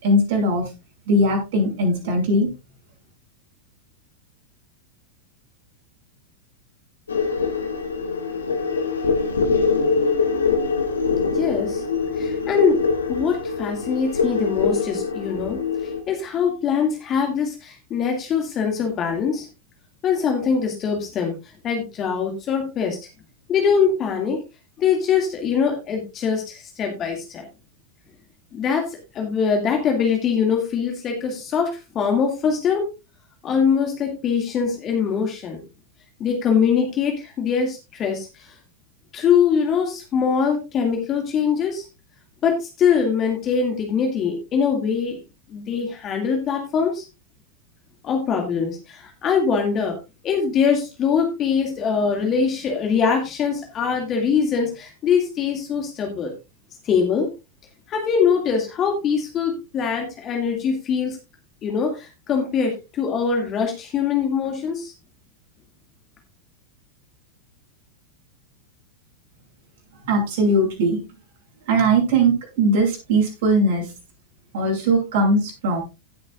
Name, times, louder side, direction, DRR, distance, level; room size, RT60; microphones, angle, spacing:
voice 1, 0.0-0.6 1.1-2.5 70.0-71.0 71.7-73.9 74.5-75.8, right 1 dB, 55° right, 2 dB, 6.4 m, -20 dB
sound 1, 7.1-16.0, left 5 dB, 70° left, 1.8 m, -23 dB
voice 2, 11.3-11.8 12.2-12.8 13.1-19.5 20.0-21.3 21.6-23.1 23.5-24.4 24.8-27.4 28.5-32.8 33.4-35.6 36.2-38.5 39.1-41.9 42.4-45.2 45.5-47.1 48.0-50.0 50.2-56.3 56.8-57.3 57.9-61.2 61.6-64.9, left 6 dB, 30° left, 2 dB, 2.3 m, -23 dB
16.5 x 7.8 x 2.5 m, 0.28 s
figure-of-eight pair, 90°, 0 cm